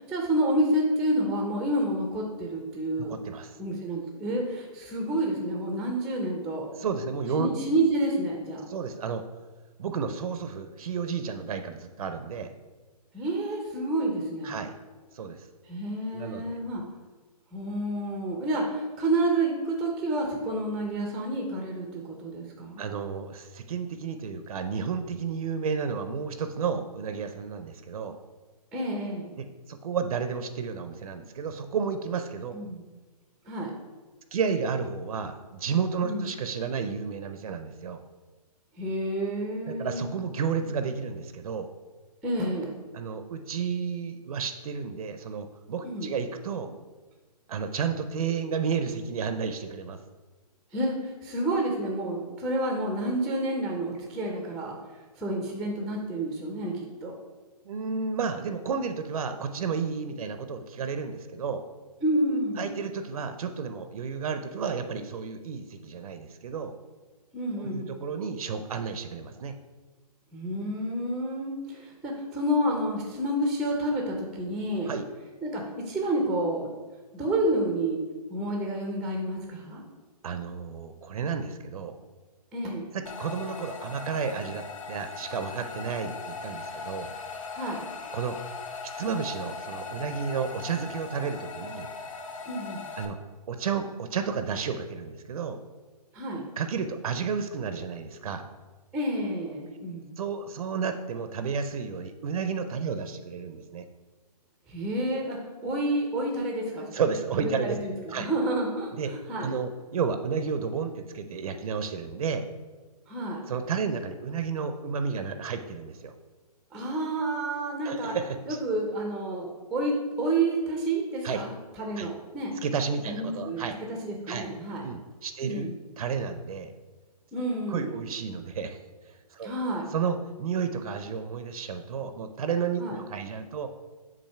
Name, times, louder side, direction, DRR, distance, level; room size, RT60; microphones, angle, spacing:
voice 1, 0.0-3.2 3.6-6.7 7.4-8.6 13.1-14.5 15.7-16.8 17.5-22.8 28.7-29.3 32.5-32.8 33.5-33.7 36.0-36.3 38.8-40.1 42.2-42.7 45.8-46.1 50.7-54.8 55.2-57.1 62.0-62.7 67.3-67.9 70.3-74.9 75.4-76.7 77.1-78.0 78.3-79.8 82.5-82.9 87.5-87.9 92.5-92.8 96.1-96.5 98.9-100.1 104.7-107.0 107.4-109.5 113.1-113.4 116.7-118.2 118.5-122.6 123.0-123.7 124.0-124.9 125.4-125.7 127.3-127.9 129.4-129.9 132.8-133.0, right 1 dB, ahead, 0 dB, 0.5 m, -29 dB
voice 2, 3.0-3.6 6.8-7.5 8.7-9.2 9.8-12.5 14.4-14.7 15.1-15.5 16.1-16.6 22.8-28.2 29.4-32.6 34.3-38.0 39.6-41.7 42.9-46.7 47.5-50.0 57.6-61.6 62.6-66.8 67.6-69.5 74.9-75.0 80.2-82.0 82.9-87.1 88.1-88.4 88.8-91.9 93.0-93.2 93.5-95.6 96.6-98.5 100.2-103.9 106.9-107.8 108.1-108.3 108.9-109.1 109.4-112.4 113.5-116.1 117.8-118.6 121.2-121.4 122.0-122.1 122.6-123.7 124.3-124.5 124.8-125.7 126.0-126.7 127.7-128.8 129.1-129.5 129.9-133.7, right 6 dB, 60° right, 8 dB, 0.5 m, -32 dB
sound 1, 83.1-93.1, left 4 dB, 55° left, 0.8 m, -39 dB
7.3 x 2.6 x 5.7 m, 1.3 s
hypercardioid pair, 150°, 21 cm